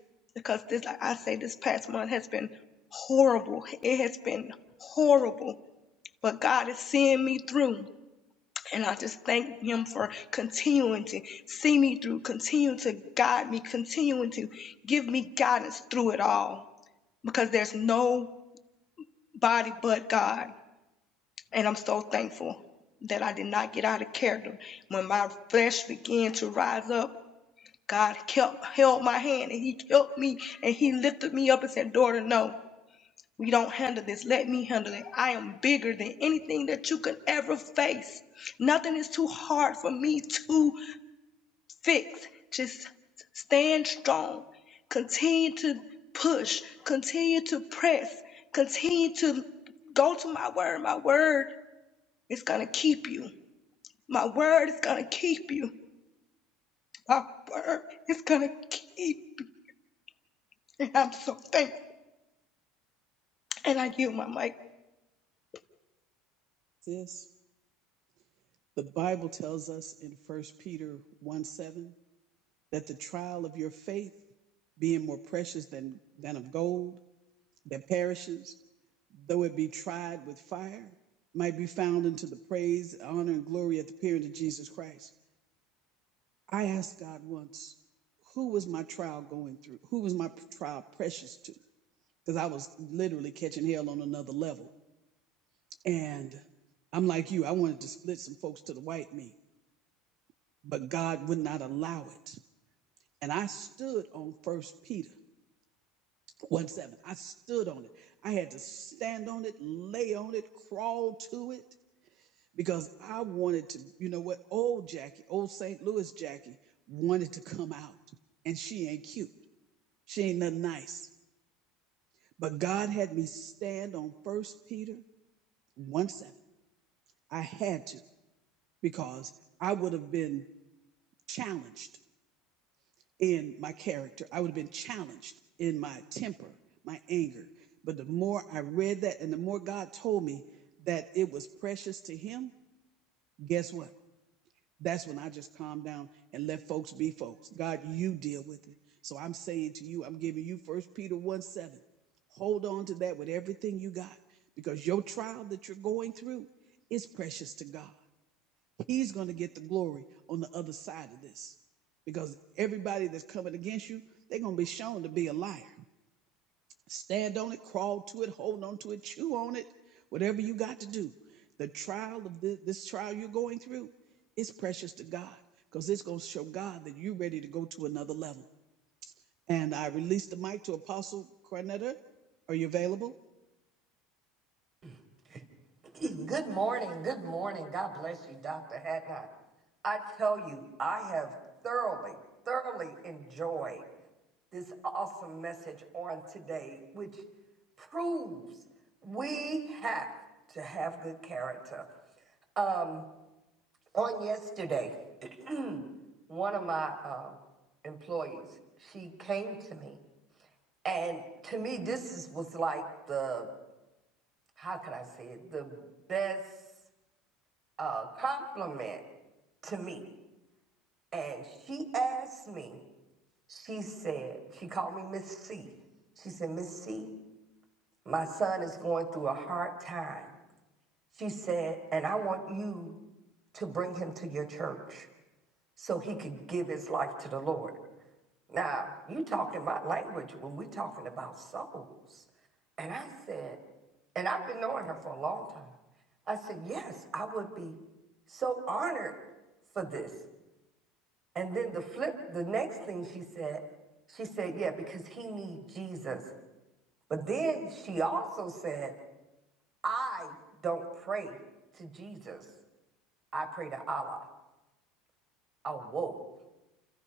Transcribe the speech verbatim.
because this, like I say, this past month has been horrible. It has been horrible, but God is seeing me through. And I just thank him for continuing to see me through, continuing to guide me, continuing to give me guidance through it all. Because there's nobody but God. And I'm so thankful that I did not get out of character. When my flesh began to rise up, God kept held my hand and he helped me and he lifted me up and said, daughter, no, we don't handle this. Let me handle it. I am bigger than anything that you could ever face. Nothing is too hard for me to fix. Just stand strong. Continue to push. Continue to press. Continue to go to my word. My word is going to keep you. My word is going to keep you. My word is going to keep you. And I'm so thankful. And I yield my mic. This, the Bible tells us in First Peter one seven that the trial of your faith, being more precious than, than of gold that perishes, though it be tried with fire, might be found unto the praise, honor, and glory at the appearing of Jesus Christ. I asked God once, who was my trial going through? Who was my trial precious to? Because I was literally catching hell on another level. And I'm like you, I wanted to split some folks to the white meat. But God would not allow it. And I stood on First Peter one seven. I stood on it. I had to stand on it, lay on it, crawl to it. Because I wanted to, you know what, old Jackie, old Saint Louis Jackie wanted to come out. And she ain't cute. She ain't nothing nice. But God had me stand on First Peter one seven. I had to, because I would have been challenged in my character. I would have been challenged in my temper, my anger. But the more I read that and the more God told me that it was precious to him, guess what? That's when I just calmed down and let folks be folks. God, you deal with it. So I'm saying to you, I'm giving you First Peter one seven. Hold on to that with everything you got, because your trial that you're going through is precious to God. He's going to get the glory on the other side of this, because everybody that's coming against you, they're going to be shown to be a liar. Stand on it, crawl to it, hold on to it, chew on it, whatever you got to do. The trial of this, this trial you're going through is precious to God, because it's going to show God that you're ready to go to another level. And I release the mic to Apostle Cornetta. Are you available? Good morning. Good morning. God bless you, Doctor Hadnot. I tell you, I have thoroughly, thoroughly enjoyed this awesome message on today, which proves we have to have good character. Um, on yesterday, one of my uh, employees, she came to me, and to me, this is, was like the, how can I say it, the best uh, compliment to me. And she asked me, she said, she called me Miss C. She said, Miss C, my son is going through a hard time. She said, and I want you to bring him to your church so he could give his life to the Lord. Now, you talking about language when we're talking about souls. And I said, and I've been knowing her for a long time. I said, yes, I would be so honored for this. And then the flip, the next thing she said, she said, yeah, because he needs Jesus. But then she also said, I don't pray to Jesus. I pray to Allah. Oh, whoa.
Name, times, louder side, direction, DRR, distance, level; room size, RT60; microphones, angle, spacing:
voice 1, 0.4-2.5 2.9-5.5 6.2-7.9 8.6-16.6 17.2-18.3 19.4-20.5 21.5-22.6 23.0-27.1 27.9-32.6 33.4-41.0 41.8-42.9 43.3-44.4 44.9-45.8 46.1-48.1 48.5-49.4 49.8-51.5 52.3-53.3 54.1-55.7 57.1-59.5 60.8-61.8 63.5-64.5, left 7 dB, 30° left, 10 dB, 1.3 m, -28 dB
voice 2, 66.9-67.3 68.8-71.9 72.7-74.1 74.8-77.0 77.7-78.5 79.2-80.9 81.3-85.1 86.5-87.7 88.2-91.5 92.3-94.7 95.8-96.4 96.9-99.3 100.6-102.4 103.2-105.1 106.4-111.6 112.2-112.3 112.6-116.6 116.9-117.9 118.4-119.3 120.1-121.1 122.4-125.0 125.8-126.3 127.3-128.0 128.8-129.3 129.6-130.4 131.3-131.9 133.2-135.3 135.6-136.5 136.8-142.5 143.4-143.9 144.8-146.1 146.3-148.7 149.0-151.8 152.3-156.5 156.9-157.9 158.9-160.0 160.3-161.5 162.1-164.0 164.3-165.8 166.9-173.9 174.4-175.4 175.7-178.4 179.5-182.0 182.5-183.1, right 12 dB, 55° right, 12 dB, 0.8 m, -35 dB
voice 3, 185.9-189.3 189.8-191.3 191.6-192.2 192.4-193.8 194.5-197.2 197.8-198.5 199.0-200.1 200.5-201.8 202.6-203.0 203.9-205.0 205.4-205.8 206.3-207.4 207.8-208.5 208.8-210.0 210.8-213.5 214.6-215.8 216.1-216.4 217.8-219.0 219.6-220.0 221.1-222.8 223.5-225.7 226.2-227.1 228.0-230.3 231.2-232.9 233.5-235.1 235.8-237.7 238.5-242.2 242.8-243.6 244.1-245.7 246.3-247.7 248.3-249.1 249.7-250.1 251.3-253.6 254.1-256.2 257.1-258.9 259.8-260.3 260.6-261.4 261.7-262.4 263.3-264.2 265.6-266.2, right 4 dB, 30° right, 6 dB, 4.8 m, -35 dB
29.5 x 28.5 x 5.7 m, 1.0 s
supercardioid pair, 130°, 0 cm